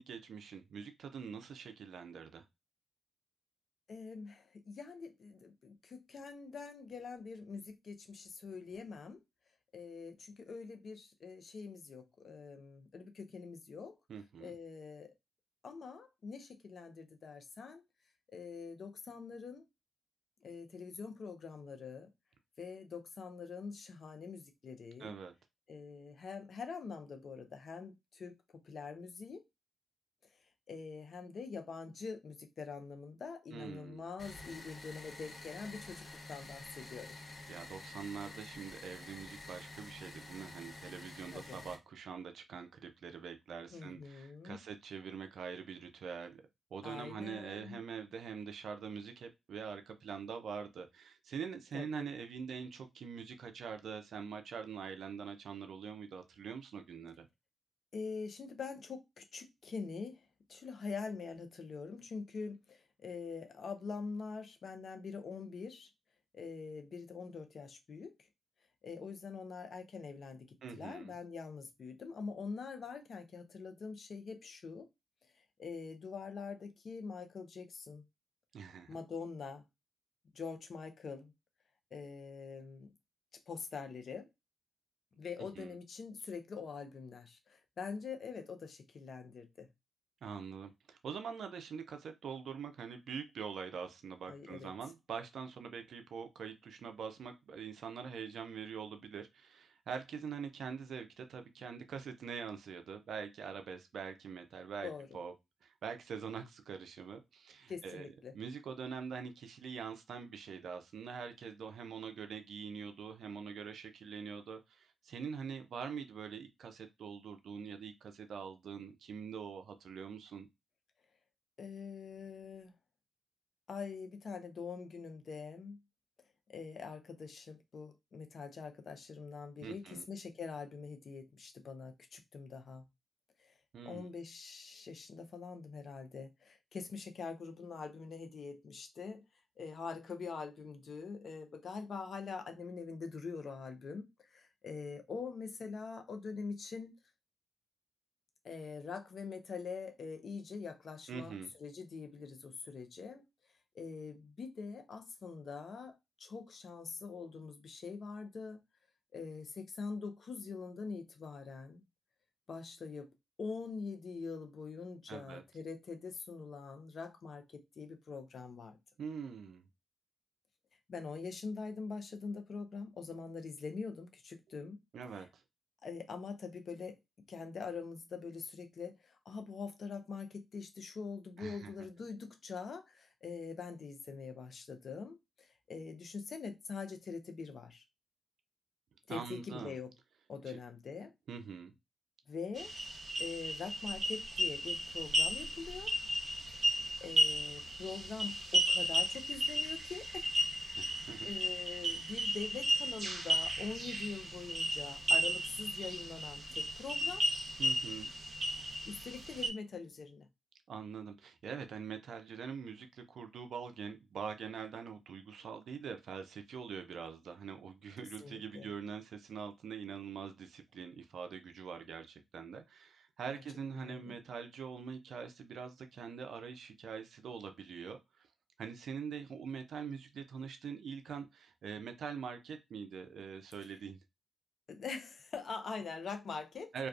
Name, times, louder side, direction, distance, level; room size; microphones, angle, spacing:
voice 1, 0.0-2.4 14.1-14.5 25.0-25.3 33.5-34.0 37.5-46.4 46.7-57.3 70.6-71.1 78.5-79.0 85.5-85.8 90.2-105.3 105.6-108.1 108.3-120.5 129.6-130.0 133.7-134.1 151.1-151.5 165.1-165.4 169.0-169.6 174.9-175.4 181.4-181.7 189.1-189.8 190.5-190.6 191.3-191.7 200.8-201.3 207.6-208.1 210.7-228.3 228.6-234.0 236.7-236.9, right 6 dB, 75° right, 0.3 m, -44 dB
voice 2, 3.9-9.2 9.7-13.9 14.4-15.1 15.6-17.8 18.3-19.7 20.4-22.1 22.6-25.2 25.7-28.4 28.6-29.4 30.7-37.1 41.3-41.6 43.7-44.6 46.8-47.8 51.7-52.1 57.9-60.2 60.5-65.9 66.3-68.1 68.8-74.9 75.6-78.0 78.9-79.6 80.3-81.3 81.9-82.9 83.5-84.3 85.2-89.7 94.3-94.7 104.8-105.1 107.7-108.3 121.6-122.7 123.7-125.8 126.5-132.9 133.4-133.5 133.9-139.2 139.6-146.9 148.4-151.3 151.6-153.3 153.7-158.6 159.1-161.8 162.5-163.1 163.4-168.8 170.9-174.8 175.1-175.2 175.8-177.0 177.3-187.8 189.1-189.9 190.3-191.1 192.3-192.7 193.2-195.9 196.6-200.3 201.2-207.2 208.5-210.3 218.2-218.7 223.3-223.4 223.7-224.1 234.7-236.7, left 5 dB, 65° left, 0.5 m, -44 dB
sound 1, 34.2-41.7, left 2 dB, 50° left, 0.8 m, -49 dB
sound 2, 192.6-209.5, equal, 50° right, 0.7 m, -34 dB
2.3 x 2.3 x 2.3 m
supercardioid pair, 45°, 0 cm